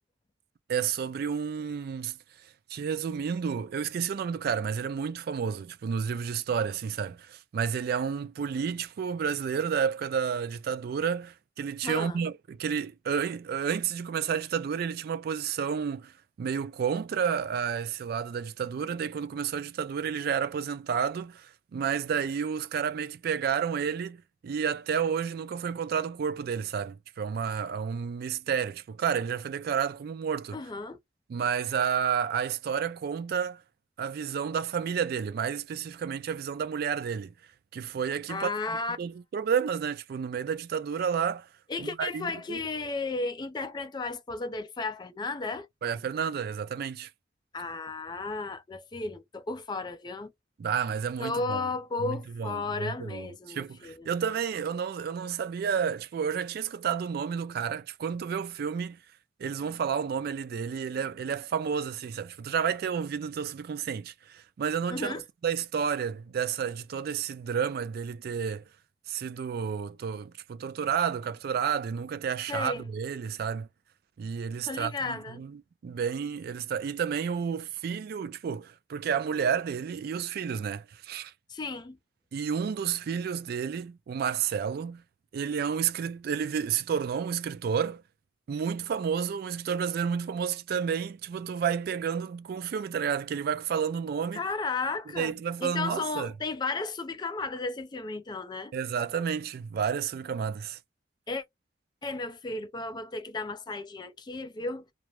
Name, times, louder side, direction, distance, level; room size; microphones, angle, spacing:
voice 1, 0.7-2.2 2.7-16.1 16.4-30.6 31.3-33.6 34.0-37.3 37.7-38.5 39.0-41.5 41.8-42.6 45.8-47.1 50.6-51.7 52.0-59.0 59.4-68.6 69.1-73.7 74.2-81.3 82.3-85.0 85.3-88.0 88.5-94.4 95.2-96.3 98.7-100.8, right 7 dB, 55° right, 0.3 m, -31 dB
voice 2, 11.8-12.2 30.5-31.0 38.3-39.0 41.7-45.7 47.5-50.3 51.2-54.1 64.9-65.2 72.5-72.9 74.7-75.4 81.5-82.0 94.3-95.3 95.6-98.7 101.3-101.4 102.0-104.9, left 3 dB, 25° left, 0.4 m, -34 dB
2.3 x 2.0 x 2.9 m
head